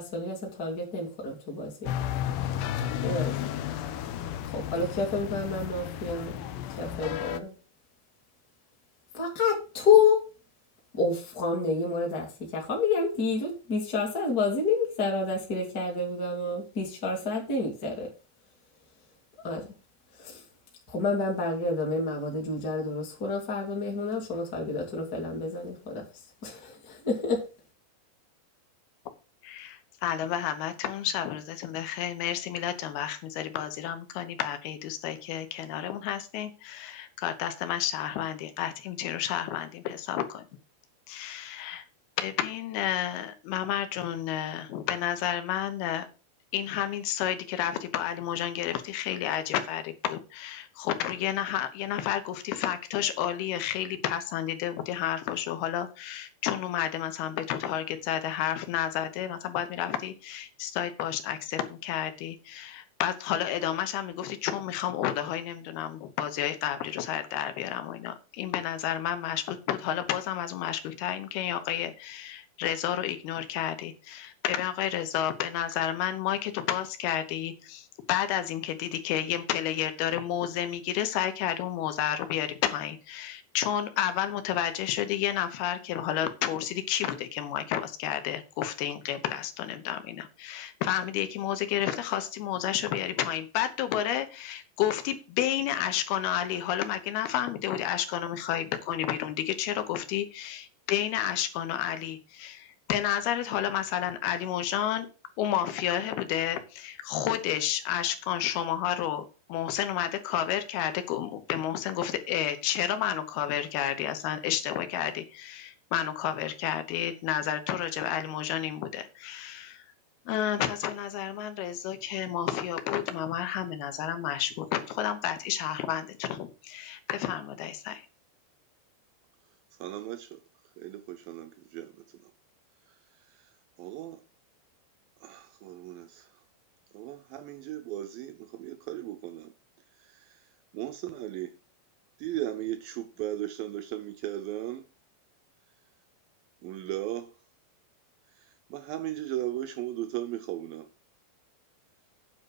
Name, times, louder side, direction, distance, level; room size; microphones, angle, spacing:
voice 1, 0.0-1.9 3.0-3.5 4.4-6.4 6.7-7.5 9.1-10.2 10.9-18.1 19.4-19.7 20.2-20.4 20.9-27.4, left 4 dB, 30° left, 1.9 m, -28 dB
sound 1, 1.9-7.4, left 11 dB, 85° left, 2.1 m, -33 dB
voice 2, 29.4-40.5 41.1-41.9 42.2-46.1 46.5-105.1 105.4-119.8 120.3-128.1, left 11 dB, 70° left, 2.8 m, -31 dB
voice 3, 129.8-130.4 130.8-132.3 133.8-134.2 135.2-136.3 136.9-139.5 140.0-140.4 140.7-141.5 142.2-144.9 146.6-147.3 148.7-150.9, right 13 dB, 85° right, 2.0 m, -36 dB
9.3 x 5.1 x 6.3 m
omnidirectional pair, 4.9 m